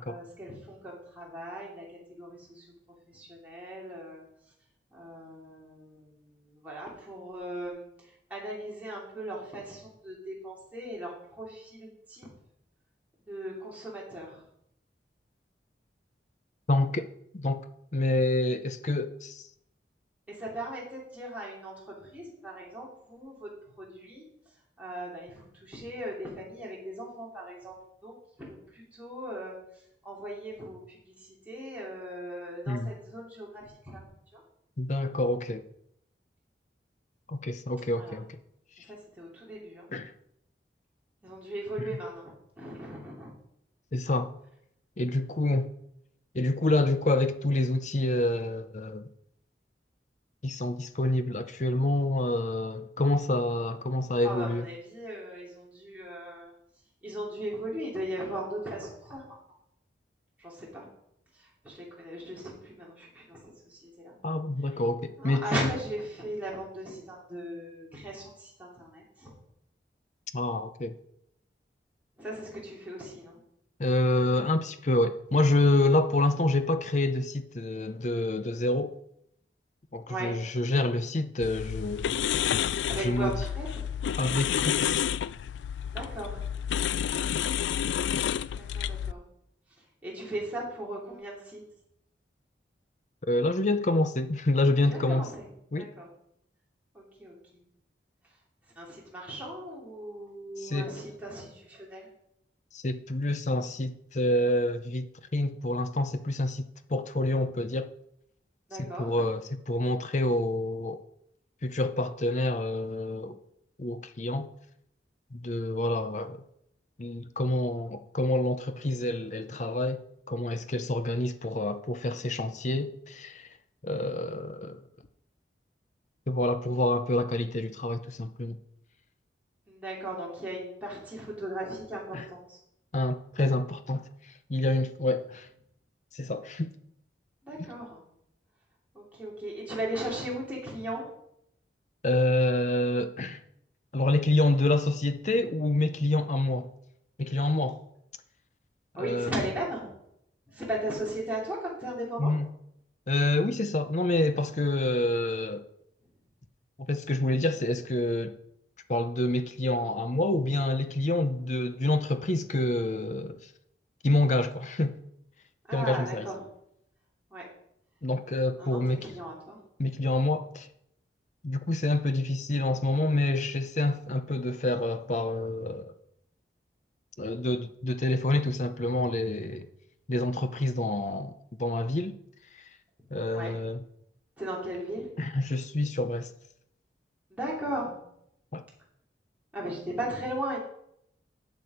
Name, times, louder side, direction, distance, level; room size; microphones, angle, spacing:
voice 1, 0.0-1.9 2.2-2.6 3.1-4.2 4.9-7.8 8.3-12.3 13.3-14.4 20.3-24.2 24.8-27.8 28.0-29.6 30.0-34.1 34.3-34.4 37.9-38.2 38.8-39.9 41.2-43.3 54.2-56.5 57.0-59.2 60.4-60.9 61.6-64.1 65.2-69.3 72.2-73.4 80.1-80.4 82.9-83.9 85.9-86.5 88.6-89.2 90.0-91.6 94.9-95.3 95.7-96.1 96.9-97.6 98.8-102.1 108.7-109.2 129.7-132.6 137.4-138.0 138.9-141.1 149.0-149.9 150.5-152.3 165.7-166.4 167.3-167.4 168.6-168.8 169.1-169.6 183.3-183.5 184.4-185.1 187.3-187.9 189.5-190.6, right 1 dB, 10° right, 3.0 m, -38 dB
voice 2, 16.7-17.1 17.3-17.6 17.9-19.4 32.7-32.9 34.8-35.6 37.3-38.3 39.9-40.1 41.8-42.0 43.9-44.3 45.0-45.7 46.3-49.1 50.4-54.7 64.2-65.7 70.3-71.0 73.8-78.9 79.9-82.2 82.5-82.6 83.0-83.3 84.2-85.1 93.3-95.3 95.7-95.9 100.6-100.9 102.7-106.6 106.9-107.9 108.8-111.0 111.6-113.4 113.8-114.5 115.3-116.4 117.0-123.5 123.8-124.8 126.3-128.6 132.1-132.2 132.9-134.1 134.5-135.5 136.1-136.7 137.6-137.7 142.0-143.4 143.9-146.7 147.2-147.8 149.0-149.3 152.2-152.5 153.1-155.6 156.8-158.4 158.9-163.5 164.0-165.0 165.7-166.3 168.0-169.1 169.8-170.7 171.4-175.9 177.2-179.7 180.1-181.3 181.6-182.1 183.1-183.8 185.2-186.3 188.5-188.6, left 2 dB, 40° left, 0.6 m, -27 dB
sound 1, 81.4-89.1, left 9 dB, 90° left, 0.3 m, -30 dB
11.0 x 6.3 x 5.0 m
head